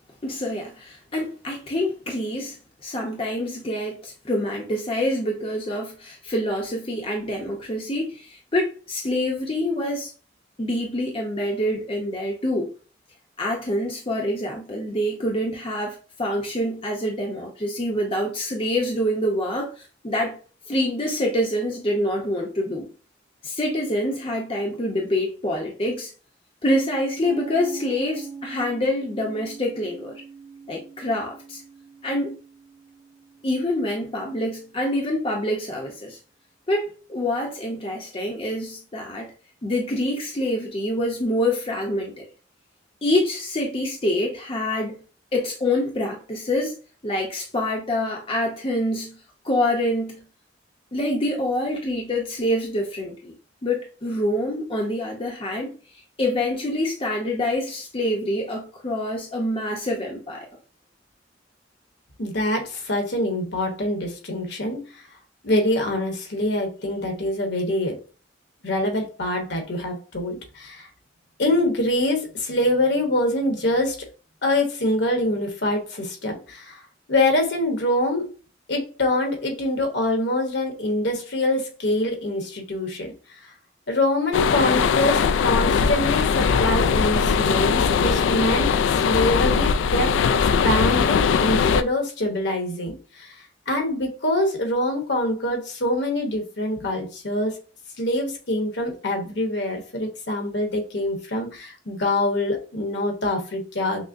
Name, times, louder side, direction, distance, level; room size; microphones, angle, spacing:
voice 1, 0.2-2.6 2.8-10.1 10.6-12.7 13.4-19.7 20.0-20.3 20.7-22.9 23.4-26.1 26.6-30.2 30.7-31.6 32.0-32.4 33.4-36.2 36.7-39.3 39.6-42.2 43.0-45.0 45.3-46.8 47.0-49.1 49.4-50.1 50.9-53.3 53.6-55.7 56.2-60.5, left 1 dB, 30° left, 0.7 m, -26 dB
Piano, 27.2-34.4, right 5 dB, 90° right, 1.0 m, -42 dB
voice 2, 62.2-65.0 65.4-68.0 68.6-70.9 71.4-74.0 74.4-76.8 77.1-78.3 78.7-83.1 83.4-83.5 83.9-90.4 90.6-93.4 93.7-97.6 98.0-104.0, left 1 dB, 65° left, 1.0 m, -25 dB
sound 1, 84.3-91.8, left 6 dB, 85° left, 0.3 m, -20 dB
6.1 x 2.1 x 2.5 m
head